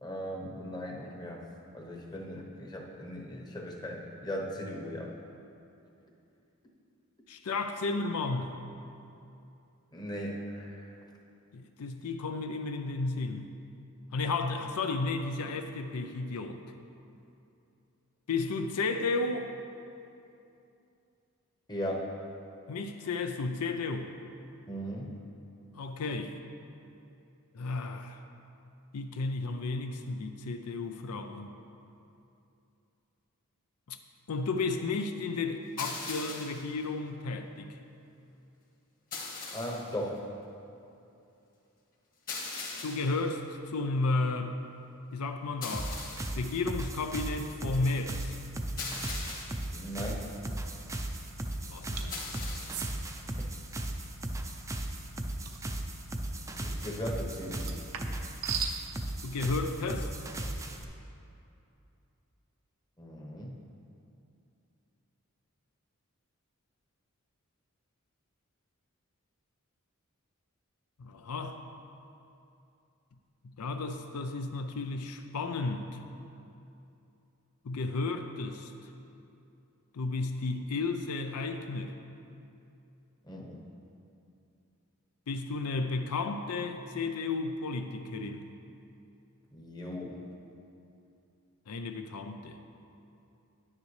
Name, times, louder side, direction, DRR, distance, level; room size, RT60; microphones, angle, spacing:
voice 1, 0.0-1.4 1.7-5.1 9.9-10.9 21.7-22.1 24.7-25.1 39.5-40.2 49.7-50.3 53.4-53.5 56.6-57.8 63.0-63.6 83.2-83.7 89.5-90.2, equal, 20° left, -1 dB, 0.9 m, -38 dB
voice 2, 7.3-8.6 11.5-13.5 14.1-16.6 18.3-19.6 22.7-24.1 25.7-26.3 27.5-28.2 28.9-31.6 33.9-34.0 34.3-37.8 42.8-44.6 45.1-46.0 46.4-48.3 51.7-52.2 59.2-60.1 71.0-71.6 73.4-76.0 77.6-78.7 79.9-81.9 85.3-88.5 91.7-92.6, left 3 dB, 80° left, 6 dB, 0.5 m, -33 dB
sound 1, 35.8-36.7 39.1-39.9 42.3-43.2 45.6-46.4 48.8-49.7 52.1-52.9, left 4 dB, 40° left, 1.4 m, -40 dB
sound 2, 45.7-60.8, right 1 dB, 15° right, 0.5 m, -37 dB
sound 3, 52.0-52.2 52.7-52.9 55.4-55.7 57.5-58.8, right 7 dB, 70° right, 0.7 m, -36 dB
10.0 x 9.6 x 3.2 m, 2.7 s
head